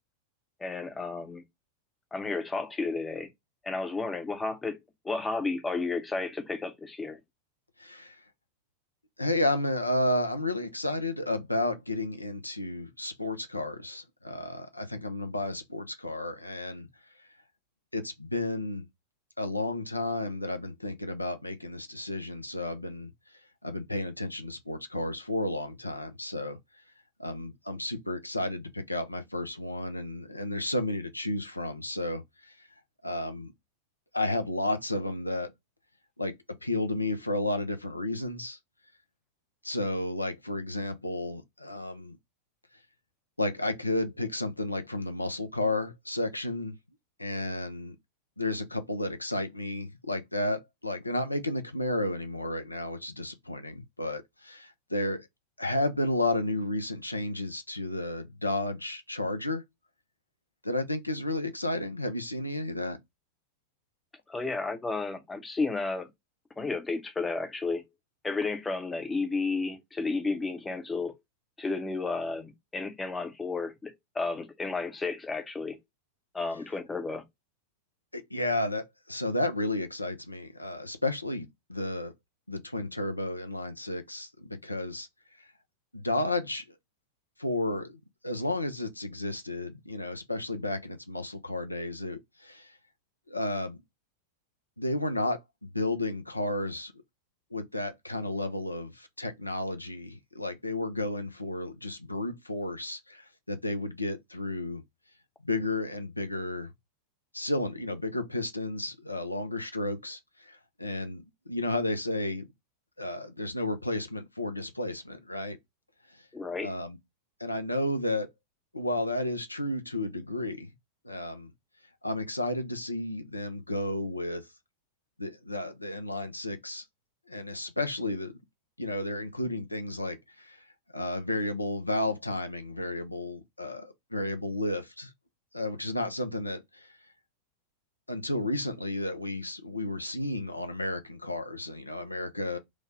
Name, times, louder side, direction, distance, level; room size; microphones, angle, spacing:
voice 1, 0.6-1.4 2.1-3.3 3.6-4.8 5.0-7.2 64.3-66.1 66.6-67.8 68.2-71.1 71.6-75.8 76.3-77.2 116.3-116.7, left 3 dB, 15° left, 0.6 m, -32 dB
voice 2, 7.8-8.2 9.2-16.9 17.9-18.8 19.4-23.1 23.6-26.6 27.2-32.7 33.0-33.5 34.1-35.5 36.2-36.3 36.6-38.6 39.6-42.2 43.4-46.8 47.2-48.0 48.4-55.3 55.6-59.6 60.6-63.0 78.1-82.1 82.5-85.1 85.4-85.5 85.9-86.6 87.4-92.8 93.3-93.8 94.8-96.9 97.5-104.8 105.4-106.7 107.3-112.5 113.0-115.6 116.6-117.0 117.4-118.3 118.7-120.7 121.0-121.5 122.0-124.5 125.2-126.8 127.3-128.4 128.8-130.7 130.9-135.1 135.5-137.0 138.1-142.6, left 1 dB, 85° left, 0.4 m, -32 dB
3.1 x 2.1 x 2.5 m
figure-of-eight pair, 90°, 0 cm